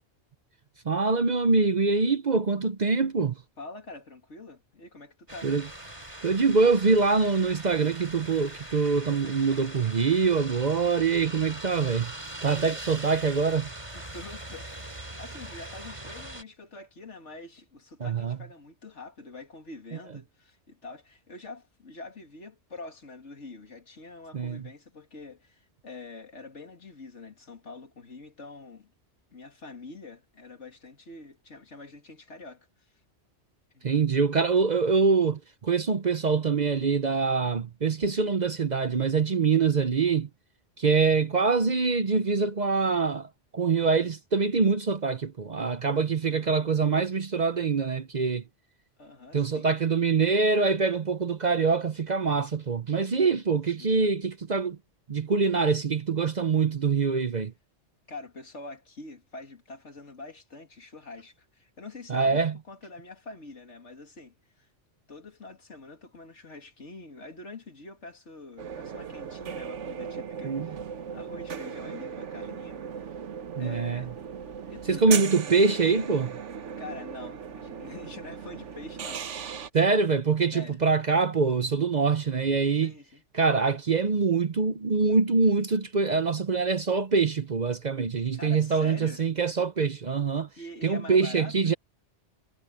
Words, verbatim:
Fala, meu amigo. E aí, pô, quanto tempo? Fala, cara, tranquilo? E aí, como é que tu tá? Tô, tô de boa, eu vi lá no, no Instagram que tu, pô, que tu tá- mudou pro Rio agora. E aí, como é que tá, velho? Tá até com sotaque agora? Tô, tô. Assim, já faz uns três anos que eu tô aqui, né? Mas o sotaque a gente Aham. pega muito rápido, vai convivendo e tal. Eu já, já vivia próximo, né, do Rio, já tinha uma Sim. convivência porque é, era bem na divisa, né, de São Paulo com o Rio, então minha família era bastante. Tinha, tinha bastante gente carioca. Entendi. O cara, eu, eu, eu conheço um pessoal também ali da. Eu esqueci o nome da cidade, mas é de Minas ali, que é quase divisa com a com o Rio. Aí eles também têm muito sotaque, pô. Acaba que fica aquela coisa mais misturada ainda, né? Porque Aham, tem um sim. sotaque do mineiro, aí pega um pouco do carioca, fica massa, pô. Mas e, pô, o que que, que que tu tá de culinária, assim? O que que tu gosta muito do Rio aí, velho? Cara, o pessoal aqui faz, tá fazendo bastante churrasco. Eu não sei se é Ah, muito por é? conta da minha família, né? Mas assim, todo final de semana eu tô comendo um churrasquinho. Aí durante o dia eu peço, eu peço uma quentinha, né? Uma comida típica. Hum, Arroz, feijão ali com a carninha. É, É. e Vocês tu, comem cara? muito peixe aí, pô? Cara, não. A gente não é fã de peixe, não. Sério, velho? Porque, tipo, É, pra cá, pô, eu sou do norte, né? E aí, sim, sim. cara, aqui é muito, muito, muito, tipo, a nossa culinária é só peixe, pô, basicamente. A gente tem Cara, restaurante sério? assim que é só peixe. Aham. E, Tem e é um mais peixe aqui barato?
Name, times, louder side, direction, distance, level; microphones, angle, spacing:
voice 1, 0.8-3.4 5.4-5.7 6.2-12.1 12.4-13.7 18.0-18.4 24.3-24.6 33.8-40.3 40.8-48.4 49.3-54.8 55.1-57.5 62.1-62.5 70.4-70.7 73.6-74.1 74.9-76.4 79.7-82.9 83.3-90.5 90.8-91.7, right 4 dB, 45° right, 0.8 m, -24 dB
voice 2, 3.6-5.5 12.6-13.0 13.9-28.9 29.3-32.9 33.7-33.9 49.0-49.7 53.8-54.0 58.1-64.7 65.1-70.8 71.1-73.2 73.6-74.2 74.7-75.3 76.8-79.2 80.5-80.8 82.8-83.2 88.3-89.2 90.6-91.8, left 3 dB, 75° left, 2.8 m, -45 dB
sound 1, 5.3-16.4, right 1 dB, 25° right, 3.0 m, -42 dB
sound 2, 68.6-79.7, right 7 dB, 80° right, 1.4 m, -37 dB
omnidirectional pair, 1.2 m